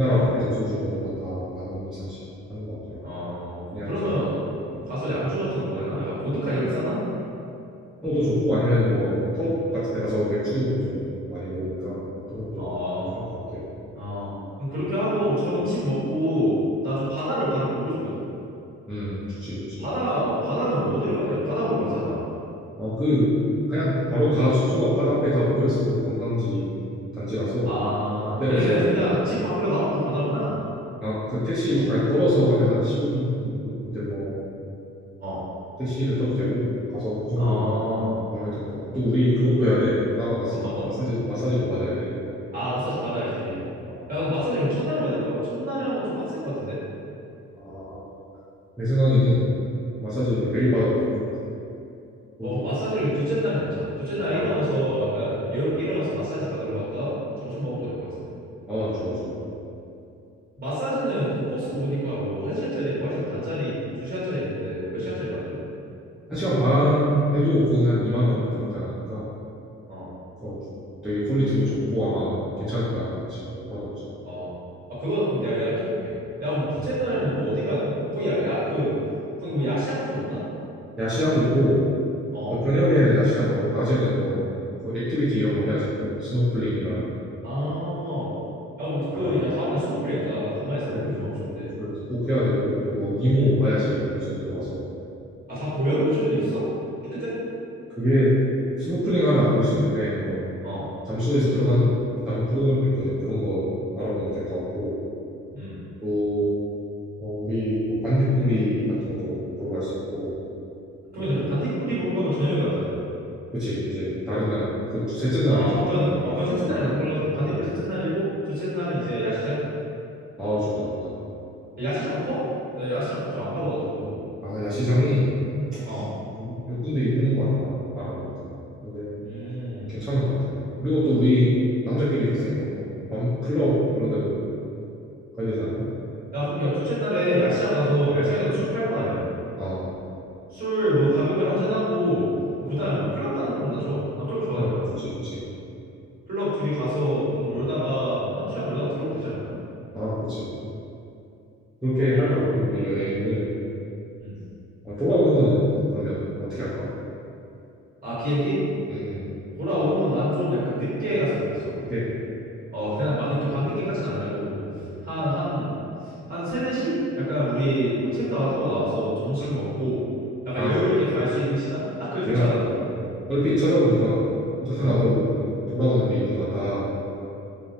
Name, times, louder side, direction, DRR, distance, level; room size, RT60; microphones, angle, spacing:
voice 1, 0.0-2.2 2.5-3.0 3.7-4.1 4.7-4.9 8.0-11.0 11.3-12.0 12.3-12.7 13.1-13.6 18.9-19.8 22.8-23.4 23.7-26.7 27.1-27.7 28.4-29.0 31.0-34.4 35.8-37.6 38.3-42.1 43.9-44.1 47.6-48.0 48.8-49.6 50.0-51.3 52.4-52.7 54.3-54.4 58.7-59.3 61.6-61.7 66.3-69.3 70.4-70.6 71.0-74.1 81.0-81.8 82.5-84.6 84.8-87.1 89.1-89.4 90.9-91.1 91.4-94.8 97.9-98.3 98.6-100.4 101.1-102.0 102.2-104.9 106.0-106.5 107.2-110.3 111.2-111.4 113.5-115.7 116.2-116.7 117.5-117.6 120.4-121.1 124.4-125.3 125.7-126.0 126.4-128.5 128.8-129.2 129.7-130.5 130.8-131.5 131.8-134.4 135.4-135.9 139.6-139.9 144.5-144.7 145.0-145.4 147.5-147.6 149.9-150.5 151.8-153.5 154.8-155.6 155.9-156.9 158.9-159.3 161.7-162.1 164.8-164.9 169.4-169.6 170.6-171.0 172.3-172.5 172.9-174.3 174.6-176.9, equal, ahead, -12 dB, 0.5 m, -24 dB
voice 2, 3.0-4.4 4.9-7.0 12.6-13.2 13.9-16.6 16.8-18.2 19.8-22.2 27.6-30.5 35.2-35.4 37.4-38.1 40.6-40.9 42.5-43.6 44.1-46.8 52.4-57.1 57.4-58.3 60.6-65.6 69.9-70.1 74.2-74.5 74.9-76.1 76.4-78.9 79.4-80.4 82.3-82.6 87.4-88.3 88.8-91.7 93.4-93.5 95.5-96.6 97.1-97.3 100.6-100.8 105.5-105.8 111.1-112.9 115.5-119.6 121.8-122.4 122.8-124.2 125.8-126.1 129.2-129.9 136.3-139.2 140.5-142.3 142.6-144.9 146.3-149.5 151.9-152.5 154.2-154.4 158.0-158.6 159.6-161.7 162.7-164.5 165.0-165.7 166.0-170.0 170.4-172.7 174.8-175.0, equal, 30° right, -10 dB, 1.4 m, -26 dB
2.5 x 2.0 x 2.8 m, 2.6 s
cardioid pair, 90°, 30 cm